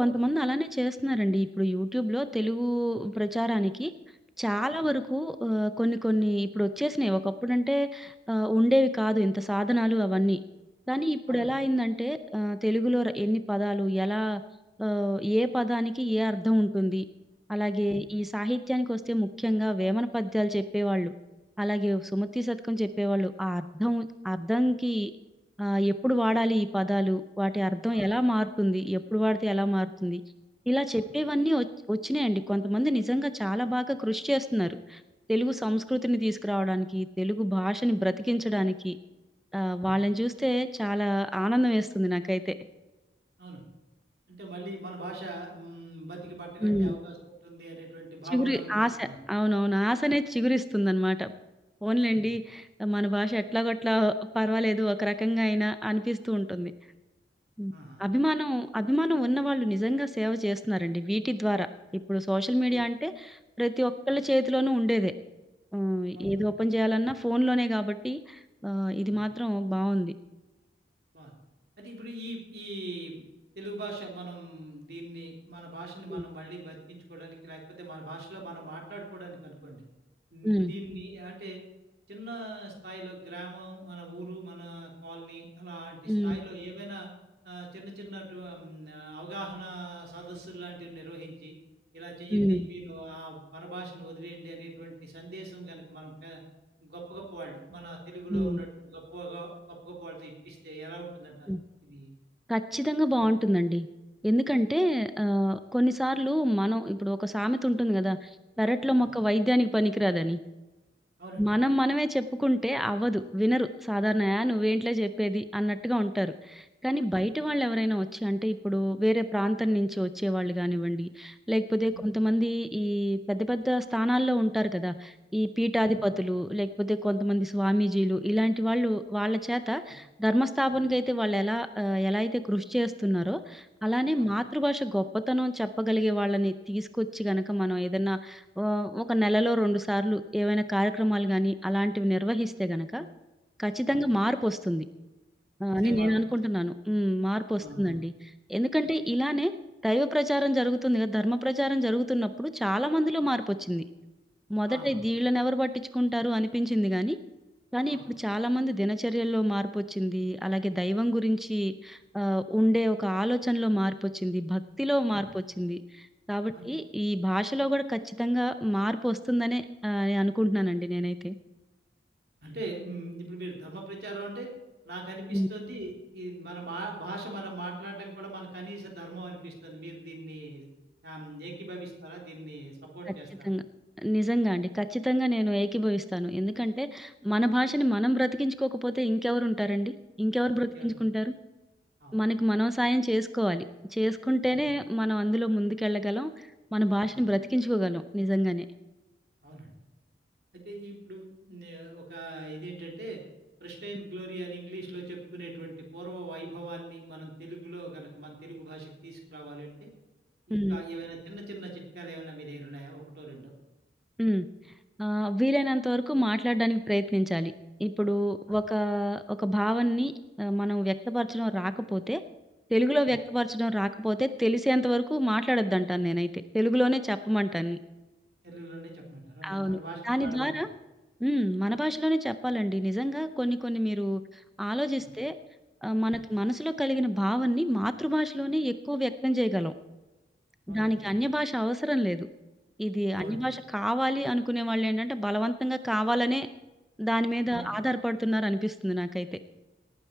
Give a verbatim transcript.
కొంతమంది అలానే చేస్తున్నారండి. ఇప్పుడు యూట్యూబ్‌లో తెలుగు ప్రచారానికి చాలా వరకు ఆహ్, కొన్ని కొన్ని ఇప్పుడొచ్చేసినాయి. ఒకప్పుడంటే ఆహ్, ఉండేవి కాదు ఇంత సాధనాలు అవన్నీ. కానీ ఇప్పుడెలా అయిందంటే ఆహ్, తెలుగులో ర ఎన్ని పదాలు, ఎలా ఆహ్, ఏ పదానికి ఏ అర్థం ఉంటుంది. అలాగే ఈ సాహిత్యానికొస్తే ముఖ్యంగా వేమన పద్యాలు చెప్పేవాళ్ళు. అలాగే సుమతి శతకం చెప్పేవాళ్ళు. ఆ అర్థం అర్థంకి ఆహ్, ఎప్పుడు వాడాలి ఈ పదాలు, వాటి అర్థం ఎలా మారుతుంది, ఎప్పుడు వాడితే ఎలా మారుతుంది. ఇలా చెప్పేవన్నీ ఒచ్ ఒచ్చినాయండి. కొంతమంది నిజంగా చాలా బాగా కృషి చేస్తున్నారు. తెలుగు సంస్కృతిని తీసుకురావడానికి, తెలుగు భాషని బ్రతికించడానికి. ఆహ్, వాళ్ళని చూస్తే చాలా ఆనందం వేస్తుంది నాకైతే. అవును. అంటే మళ్ళీ మన భాష హ్మ్, బతికి బట్టగట్టే హ్మ్. అవకాశం ఉంటుంది అనేటువంటి భావన చిగురి ఆశ. కలుగుతుంది. అవునవును. ఆశనేది చిగురిస్తుందనమాట. పోనీలెండి మన భాష ఎట్లాగొట్లా పర్వాలేదు ఒక రకంగా అయినా అనిపిస్తూ ఉంటుంది. హ్మ్. ఆహా! అభిమానం, అభిమానం ఉన్నవాళ్ళు నిజంగా సేవ చేస్తున్నారండి వీటి ద్వారా. ఇప్పుడు సోషల్ మీడియా అంటే ప్రతి ఒక్కళ్ళ చేతిలోనూ ఉండేదే. హ్మ్. ఏది ఓపెన్ చేయాలన్నా ఫోన్‌లోనే గాబట్టి ఆహ్, ఇది మాత్రం బావుంది. బావుంది. అయితే ఇప్పుడు ఈ ఈ తెలుగు భాష మనం దీన్ని మన భాషని హ్మ్. మనం మళ్ళీ బతికించుకోవడానికి లేకపోతే మన భాషలో మనం మాట్లాడుకోవడానికి అనుకోండి. హ్మ్. హ్మ్. దీన్ని అంటే చిన్న స్థాయిలో గ్రామం, మన ఊరు, మన కాలనీ అలాంటి హ్మ్. స్థాయిలో ఏమైనా ఆహ్, చిన్న చిన్నటు హ్మ్, అవగాహన సదస్సుల్లాంటివి నిర్వహించి, ఇలా చెయ్యండి హ్మ్. మీరు ఆ పరభాషను వదిలేయండి అనేటువంటి సందేశం గనక మనం పె గొప్ప గొప్ప వాళ్ళు మన తెలుగులో హ్మ్. ఉన్నటువంటి గొప్పగా గొప్ప గొప్ప వాళ్ళతో ఇప్పిస్తే ఎలా ఉంటుందంటారు? హ్మ్. ఇది ఖచ్చితంగా బావుంటుందండి. ఎందుకంటే ఆహ్, కొన్నిసార్లు మనం ఇప్పుడు ఒక సామెత ఉంటుంది గదా! పెరట్లో మొక్క వైద్యానికి పనికిరాదని. అవునండి. మనం మనమే చెప్పుకుంటే అవ్వదు. వినరు. సాధారణ "ఆ! నువ్వేంట్లే చెప్పేది" అన్నట్టుగా ఉంటారు. కానీ బయట వాళ్ళెవరైనా వచ్చి అంటే ఇప్పుడు వేరే ప్రాంతం నుంచి వచ్చేవాళ్ళు గానివ్వండి, లేకపోతే కొంతమంది ఈ పెద్ద పెద్ద స్థానాల్లో ఉంటారు కదా! ఈ పీఠాధిపతులు, లేకపోతే కొంతమంది స్వామీజీలు ఇలాంటి వాళ్ళు వాళ్ళ చేత ధర్మస్థాపనకైతే వాళ్ళెలా ఆహ్, ఎలా అయితే కృషి చేస్తున్నారో, అలానే అవును. మాతృభాష గొప్పతనం చెప్పగలిగే వాళ్ళని తీసుకొచ్చి గనక మనం ఏదన్నా ఆహ్, ఒక నెలలో రెండు సార్లు ఏవైనా కార్యక్రమాలు గాని, అలాంటివి నిర్వహిస్తే గనక ఖచ్చితంగా మార్పొస్తుంది. ఆ! అని ఖచ్చితంగా మార్పొస్తుంది. నేననుకుంటున్నాను. హ్మ్. ఆ! మార్పొస్తుందండి. ఎందుకంటే ఇలానే దైవ ప్రచారం జరుగుతుంది గదా! ధర్మ ప్రచారం జరుగుతున్నప్పుడు చాలా మందిలో మార్పొచ్చింది. మొదట ఆహా! వీళ్ళనెవరు పట్టించుకుంటారు అనిపించింది గానీ, కానీ ఆ! ఇప్పుడు చాలా మంది దినచర్యల్లో మార్పొచ్చింది. అలాగే దైవం గురించి ఆహ్, ఉండే ఒక ఆలోచనలో మార్పొచ్చింది. భక్తిలో హ్మ్. మార్పొచ్చింది. కాబట్టి మార్పు ఈ భాషలో గూడా ఖచ్చితంగా మార్పొస్తుందనే ఆహ్, అనుకుంటున్నానండి నేనైతే. అంటే హ్మ్. ఇప్పుడు మీరు ధర్మ ప్రచారం అంటే హ్మ్. నాకనిపిస్తుంది ఈ మన మా భాష మనం మాట్లాడడం కూడా మన కనీస ధర్మం అనిపిస్తుంది. మీరు దీన్ని ఆహ్, హ్మ్. ఏకీభవిస్తారా? దీన్ని సపోర్ట్ చేస్తారా? ఖచ్చితంగా. నిజంగా అండి. ఖచ్చితంగా నేను ఏకీభవిస్తాను. ఎందుకంటే, మన భాషని మనం బ్రతికించుకోకపోతే ఇంకెవరుంటారండి? ఇంకెవరు ఇంకెవరు బ్రతికించుకుంటారు? అవును. మనకి మనం సాయం చేసుకోవాలి. చేసుకుంటేనే మనం అందులో ముందుకెళ్ళగలం. మన భాషని అవును. బ్రతికించుకోగలం నిజంగానే. అవునండి. అయితే ఇప్పుడు నే ఒక ఇదేంటంటే 'ప్రెస్టైన్ గ్లోరీ' అని ఇంగ్లీష్‌లో చెప్పుకునేటువంటి పూర్వ వైభవాన్ని మనం తెలుగులో గనక మన తెలుగు భాషకి తీసుకురావాలి అంటే, హ్మ్. ఇంకా ఏవైనా చిన్న చిన్న చిట్కాలేమన్నా మీ దగ్గరున్నాయా? ఒకటో రెండో? హ్మ్. ఆహ్, వీలైనంత వరకు మాట్లాడడానికి ప్రయత్నించాలి. ఇప్పుడు ఆ! ఒక, ఒక భావనని ఆహ్, మనం వ్యక్తపరచడం రాకపోతే, తెలుగులో హ్మ్. వ్యక్తపరచడం రాకపోతే తెలిసేంత వరకు మాట్లాడొద్దంటాను నేనైతే. తెలుగులోనే చెప్పమంటాను. తెలుగులోనే చెప్పమంటారు. అంటే అవును. మన భాషని దాని ద్వారా వాడమని. హ్మ్. మన భాషలోనే చెప్పాలండి. నిజంగా కొన్ని కొన్ని మీరు ఆలోచిస్తే ఆహ్, మనకి మనసులో కలిగిన భావనని మాతృభాషలోనే ఎక్కువ వ్యక్తం చేయగలం. దానికి అవునండి. అన్య భాష అవసరం లేదు. ఇది అన్య అవునండి. భాష కావాలి అనుకునే వాళ్ళేంటంటే బలవంతంగా కావాలనే దాని మీద హ్మ్. ఆధారపడుతున్నారనిపిస్తుంది నాకైతే.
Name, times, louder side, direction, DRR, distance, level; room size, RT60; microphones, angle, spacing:
voice 1, 0.0-3.9 4.4-10.4 10.9-14.4 14.8-17.0 17.5-21.1 21.6-25.1 25.6-30.2 30.7-35.0 35.3-39.0 39.5-42.5 46.6-46.9 48.3-51.3 51.8-56.7 57.6-57.7 58.0-61.7 61.9-65.1 65.7-70.1 76.1-76.2 80.4-80.7 86.1-86.4 92.3-92.7 98.3-98.6 101.5-101.6 102.5-103.9 104.2-108.3 108.6-110.4 111.4-143.1 143.6-144.8 145.6-148.1 148.5-149.5 149.8-153.8 154.5-157.2 157.7-171.3 175.3-175.5 183.5-183.6 184.0-191.3 192.1-198.7 210.5-210.8 214.2-214.5 215.0-217.5 217.8-220.1 220.4-222.2 222.7-227.8 229.4-229.8 230.0-230.7 231.2-234.2 234.6-235.3 235.8-239.7 240.7-242.3 242.8-246.5 247.0-249.4, equal, ahead, 10 dB, 0.5 m, -27 dB
voice 2, 44.3-49.2 52.1-52.2 57.7-58.0 62.7-62.8 66.1-66.5 69.1-69.2 71.1-71.4 71.8-73.2 73.6-79.8 80.3-81.6 82.1-87.1 87.4-91.5 91.9-96.4 96.8-101.5 101.8-102.1 109.0-109.1 111.2-111.5 117.1-117.2 121.9-122.0 125.8-126.0 130.7-130.8 134.1-134.3 143.9-144.0 145.8-146.1 147.6-147.9 154.7-155.0 157.9-158.1 165.1-165.3 166.5-166.6 172.4-174.5 174.8-180.7 181.0-183.5 190.6-191.0 192.0-192.2 194.6-194.7 197.1-197.2 199.4-199.7 200.5-203.2 203.6-209.9 210.5-213.5 218.5-218.6 228.4-230.5 235.0-235.1 236.1-236.2 240.7-241.2 243.1-243.4 247.5-247.7, right 2 dB, 65° right, 0 dB, 3.6 m, -41 dB
18.5 x 9.2 x 4.5 m, 1.1 s
head